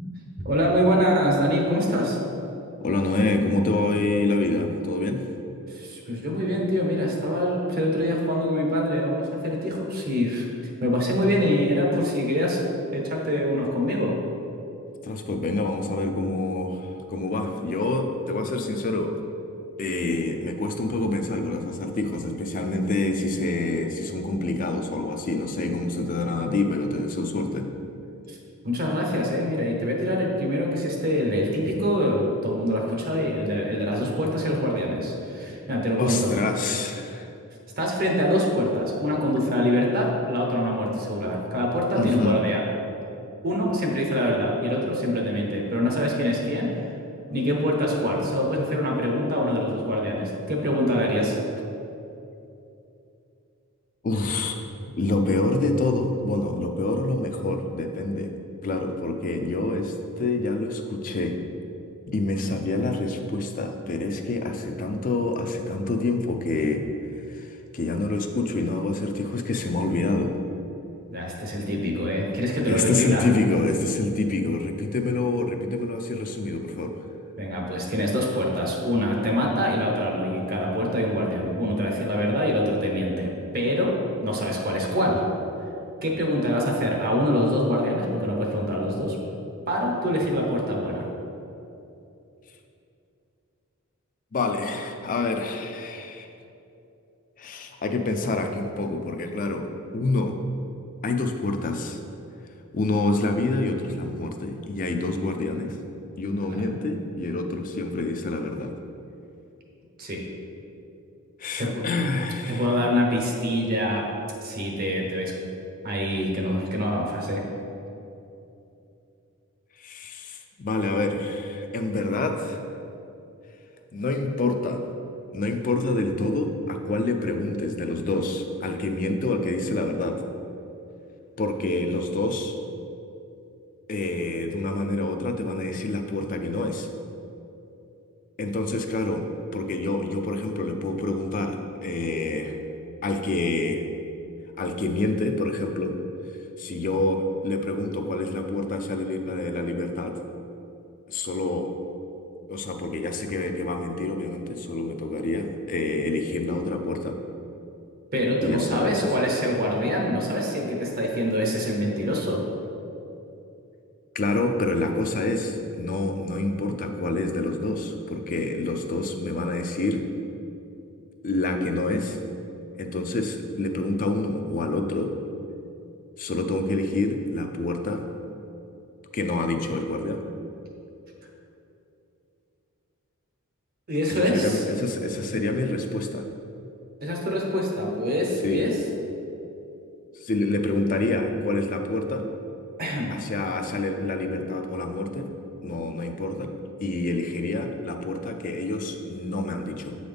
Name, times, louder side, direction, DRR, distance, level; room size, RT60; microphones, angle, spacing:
voice 1, 0.4-2.2 5.7-10.4 10.8-14.2 28.3-28.4 28.6-36.3 37.8-42.6 43.4-46.7 47.3-51.4 71.1-73.2 77.4-85.2 86.0-89.2 89.7-91.1 106.5-106.6 110.0-110.2 111.6-111.8 112.5-114.1 114.4-115.3 115.8-117.4 158.1-162.4 183.9-184.6 187.0-188.7 192.8-193.1, equal, 40° right, 0 dB, 0.8 m, -25 dB
voice 2, 2.8-5.2 15.0-19.1 19.8-27.7 36.0-37.3 42.0-42.4 54.0-54.6 55.0-58.3 58.6-61.4 62.1-66.8 67.3-70.3 72.7-77.0 94.3-96.3 97.4-99.7 99.9-100.4 101.0-102.0 102.7-105.8 106.2-108.8 111.4-112.7 119.8-122.6 123.9-124.8 125.3-130.2 131.4-132.6 133.9-136.9 138.4-142.6 143.0-143.8 144.6-146.0 146.6-150.2 151.1-151.7 152.5-157.2 158.4-159.1 164.1-170.0 171.2-172.2 172.8-175.1 176.2-178.0 179.1-180.2 184.1-186.3 188.4-188.6 190.2-192.3 193.1-195.3 195.6-200.0, left 2 dB, 35° left, 5 dB, 0.4 m, -27 dB
7.8 x 3.9 x 3.4 m, 2.8 s
head